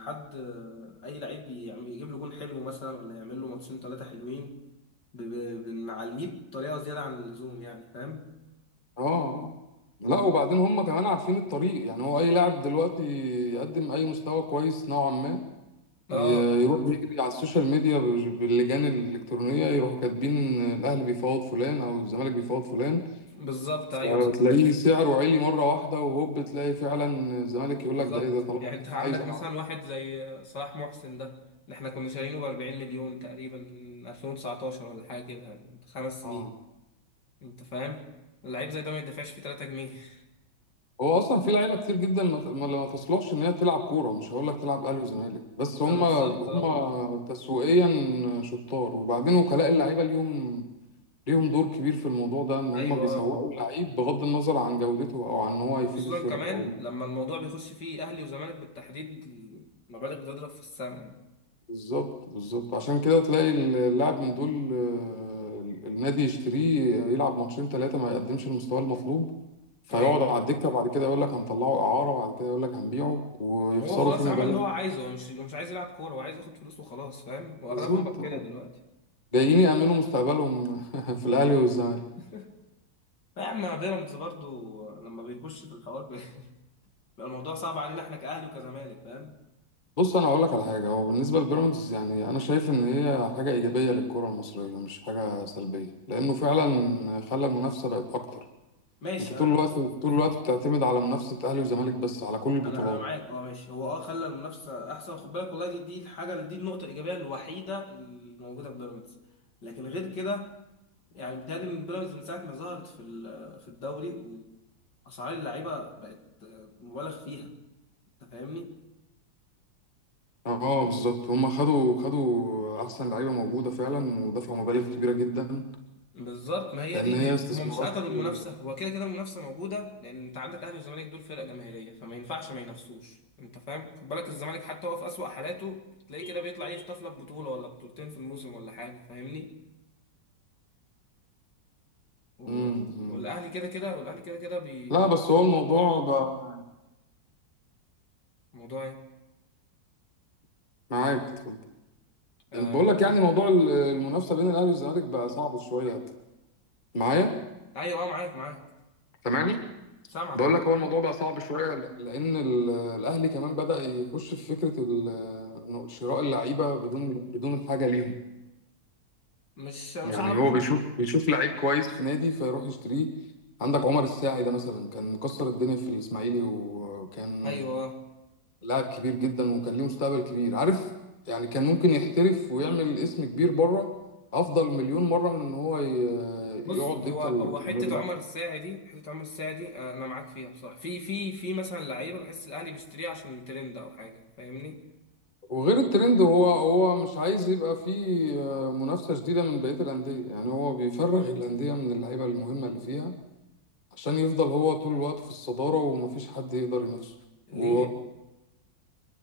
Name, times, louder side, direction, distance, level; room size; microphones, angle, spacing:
voice 1, 0.0-4.6 5.1-8.3 16.1-16.5 23.3-24.4 28.0-28.3 28.6-36.5 37.4-38.1 38.4-40.2 45.9-47.1 52.7-53.4 55.8-61.2 69.9-70.2 73.8-78.8 82.2-82.5 83.4-86.5 87.2-89.4 99.0-99.9 102.6-109.1 109.6-110.5 111.1-114.5 115.1-117.5 118.2-118.8 126.1-139.5 142.4-142.7 143.1-145.1 148.5-149.1 152.5-153.2 157.7-158.7 160.1-160.9 169.6-170.7 177.4-178.1 186.6-194.8 207.5-207.9, left 2 dB, 55° left, 3.1 m, -36 dB
voice 2, 9.0-9.5 10.0-15.4 16.1-23.0 24.0-28.6 28.9-29.4 36.2-36.5 41.0-50.6 51.3-56.7 61.7-69.3 69.9-74.6 77.7-78.4 79.3-82.0 90.0-98.4 99.4-103.0 120.4-125.6 126.9-128.4 136.2-136.3 142.5-143.2 144.9-146.6 150.9-151.6 152.5-156.0 156.9-157.3 159.2-159.6 160.3-168.1 170.0-173.1 173.6-177.6 178.6-180.9 181.3-183.9 184.3-188.0 195.5-203.1 204.0-207.1 207.5-207.9, left 2 dB, 25° left, 1.7 m, -26 dB
24.5 x 11.5 x 9.9 m
omnidirectional pair, 2.2 m